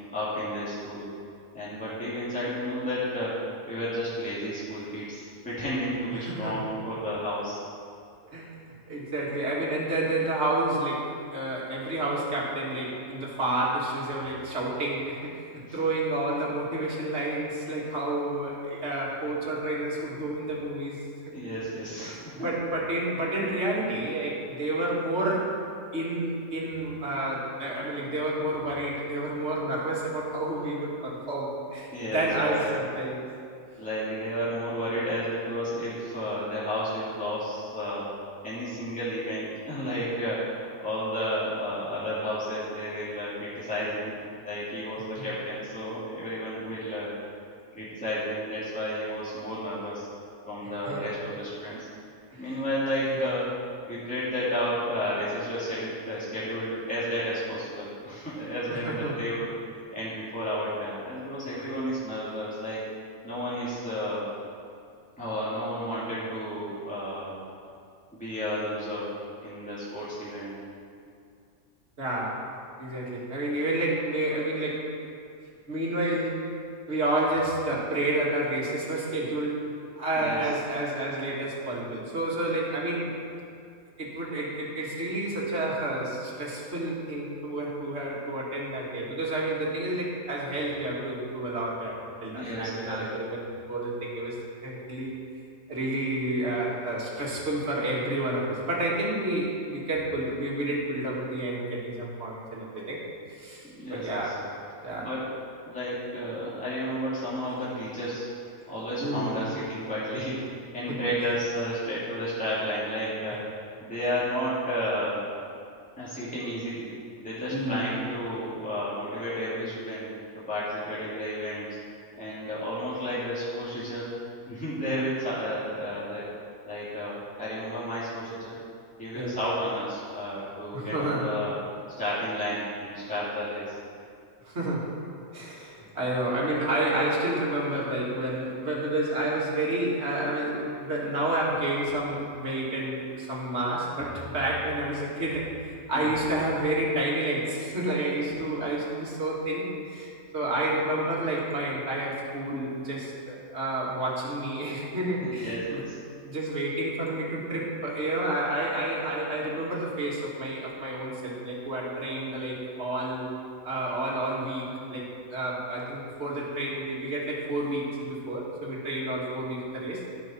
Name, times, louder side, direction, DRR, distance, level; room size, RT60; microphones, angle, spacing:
voice 1, 0.1-1.1 1.5-7.6 15.6-15.8 21.3-22.5 31.9-32.7 33.8-38.1 38.4-47.2 47.7-50.1 50.5-51.9 52.4-53.4 53.9-59.5 59.9-62.9 63.2-64.3 65.2-67.4 68.1-69.1 69.4-70.5 80.1-80.4 92.3-93.1 103.6-104.3 104.9-105.3 105.6-108.3 108.7-110.4 110.7-113.5 113.8-115.2 116.0-116.9 117.2-120.1 120.3-121.7 122.2-124.1 124.5-126.3 126.6-128.6 129.0-131.6 132.0-133.8 145.9-146.1 155.2-156.0, equal, 5° left, -10 dB, 2.7 m, -32 dB
voice 2, 6.1-6.6 8.3-8.5 8.9-21.0 22.0-25.5 25.9-33.2 45.2-45.3 50.8-51.1 52.3-52.5 53.0-53.2 58.7-59.2 72.0-72.4 72.8-74.9 75.7-76.5 76.9-79.6 80.0-83.2 84.0-94.3 94.6-95.1 95.7-103.0 103.3-103.6 103.9-104.4 104.8-105.1 109.0-109.4 110.9-111.0 117.5-117.9 129.1-129.4 130.7-131.3 134.4-134.9 135.3-150.1 150.3-155.8 156.3-163.3 163.6-165.1 165.3-170.0, right 1 dB, 55° right, -5 dB, 2.3 m, -30 dB
15.5 x 5.7 x 4.4 m, 2.4 s
omnidirectional pair, 1.4 m